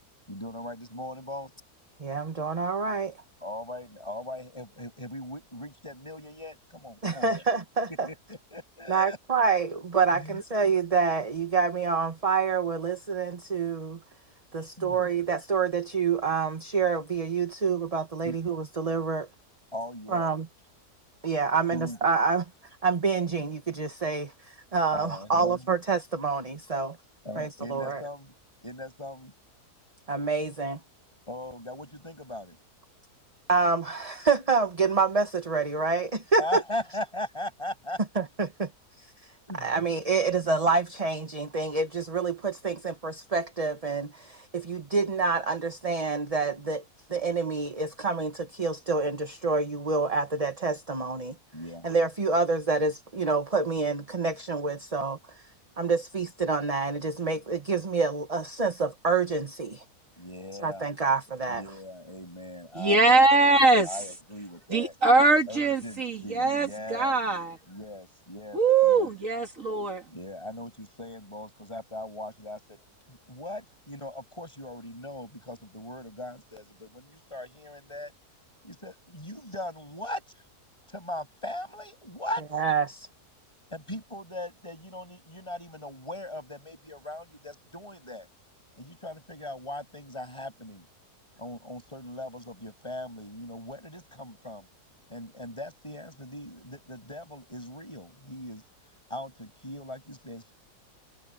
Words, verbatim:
You doing all right this morning, boss? Yeah, I'm doing all right. All right, all right. Have, have, have we w- reached that million yet? Come on. Come on. Not quite, but I can tell you that you got me on fire. We're listening to the story, that story that you um shared via YouTube about the lady who was delivered Oh yeah. from. Yeah, I'm in this. Mm. I, I'm I'm binging. You could just say uh, all of Uh-huh. her testimony. So Uh, praise the Isn't that Lord. something? Isn't that something? Amazing. Oh, God, what you think about it? Um, I'm getting my message ready, right? I mean, it, it is a life-changing thing. It just really puts things in perspective. And if you did not understand that the the enemy is coming to kill, steal, and destroy, you will after that testimony. Yeah. And there are a few others that is, you know, put me in connection with. So I'm just feasted on that, and it just makes it gives me a, a sense of urgency. So I Yeah. thank God for that. Yeah. Amen. I agree. I Yes. agree with The that. urgency. Urgency. Yes, Yes. God. Yes. Yes. Woo. Yes. Yes, Lord. Yeah. I know what you're saying, boss. Because after I watched it, I said, "What?" You know, of course you already know because of the Word of God says it. But when you start hearing that, you said, "You've done what to my family? What?" Yes. And people that, that you don't e- you're not even aware of that may be around you that's doing that, and you're trying to figure out why things are happening on, on certain levels of your family. You know, where did this come from? And and that's the answer. The, the the devil is real. He is out to kill, like you said,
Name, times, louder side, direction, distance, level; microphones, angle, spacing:
voice 1, 0.3-1.5 3.4-7.4 8.1-9.2 10.1-10.4 14.8-15.0 18.2-18.4 19.7-20.3 21.7-22.0 24.9-25.7 27.2-28.3 28.6-29.3 31.3-32.6 36.4-38.0 39.5-39.8 51.5-51.9 60.2-60.9 61.5-63.0 63.3-64.9 65.5-67.2 67.7-69.1 70.1-72.8 73.1-78.1 78.6-80.2 80.9-82.4 83.7-88.3 88.8-90.9 91.4-94.7 95.1-98.6 99.1-100.5, left 1 dB, 20° left, 7.5 m, -39 dB
voice 2, 2.0-3.1 7.0-8.1 8.9-14.0 14.5-19.3 20.1-20.5 21.2-22.5 22.8-27.0 27.3-28.0 30.1-30.8 33.5-36.6 38.1-38.7 39.0-39.1 39.6-46.8 47.1-51.3 51.8-55.2 55.8-59.8 60.6-61.6 82.5-83.1, right 4 dB, 25° right, 1.3 m, -27 dB
voice 3, 62.7-64.1 64.7-67.6 68.5-70.0, right 3 dB, 55° right, 2.4 m, -22 dB
omnidirectional pair, 1.7 m